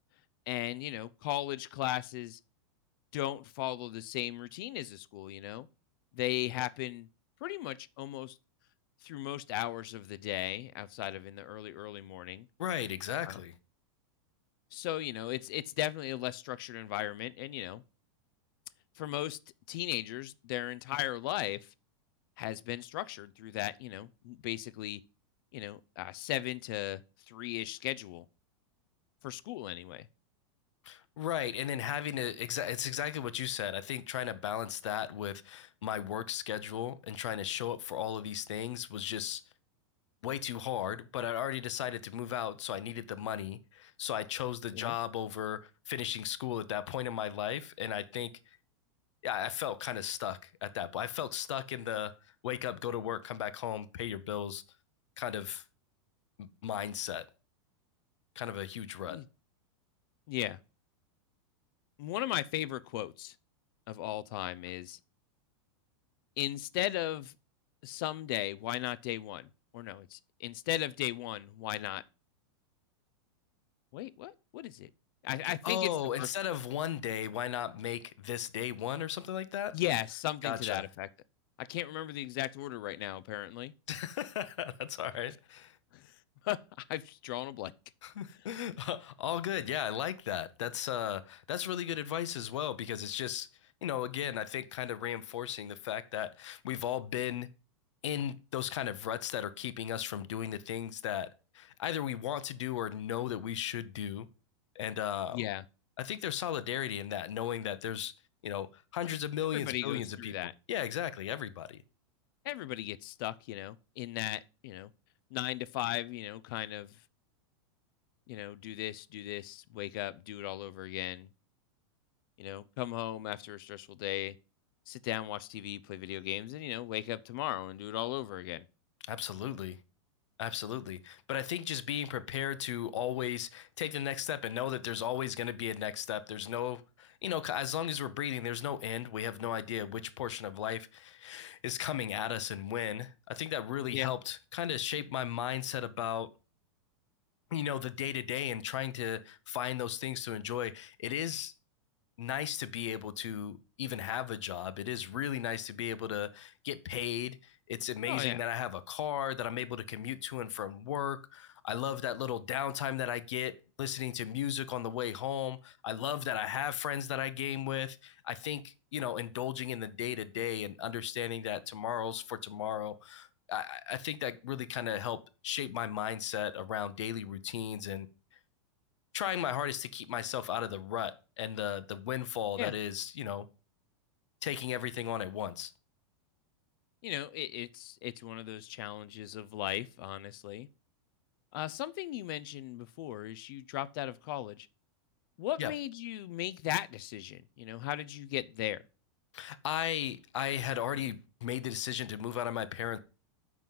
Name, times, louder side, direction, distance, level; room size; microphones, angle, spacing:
voice 1, 0.5-2.4 3.1-5.7 6.1-7.1 7.4-8.4 9.0-12.5 13.3-13.4 14.7-17.8 19.0-19.4 19.7-21.7 22.4-25.0 25.5-27.0 27.3-28.3 29.2-30.1 44.7-45.0 59.1-59.2 60.3-60.6 62.0-63.3 63.9-65.0 66.4-67.3 67.8-72.0 73.9-74.9 75.2-76.3 79.7-81.1 81.6-83.7 85.9-86.1 86.4-87.7 105.3-105.6 109.5-110.5 112.4-114.9 115.3-117.0 118.3-121.3 122.4-124.3 124.9-128.6 143.9-144.1 158.1-158.4 182.6-182.7 187.0-190.7 191.5-194.7 195.4-198.8, left 15 dB, 50° left, 0.5 m, -37 dB
voice 2, 12.6-13.5 30.8-39.4 40.2-48.3 49.2-52.2 52.4-54.6 55.2-55.6 56.4-57.2 58.4-59.2 75.6-79.8 80.4-80.8 83.9-85.8 88.0-93.5 93.8-97.5 98.0-101.3 101.5-104.3 104.7-105.4 106.0-108.1 108.4-110.3 110.7-111.8 129.0-129.8 130.4-146.3 147.5-151.5 152.2-178.1 179.1-183.5 184.4-185.7 195.6-195.7 199.3-203.0, left 11 dB, 80° left, 0.9 m, -36 dB
7.6 x 6.1 x 5.4 m
supercardioid pair, 160°, 15 cm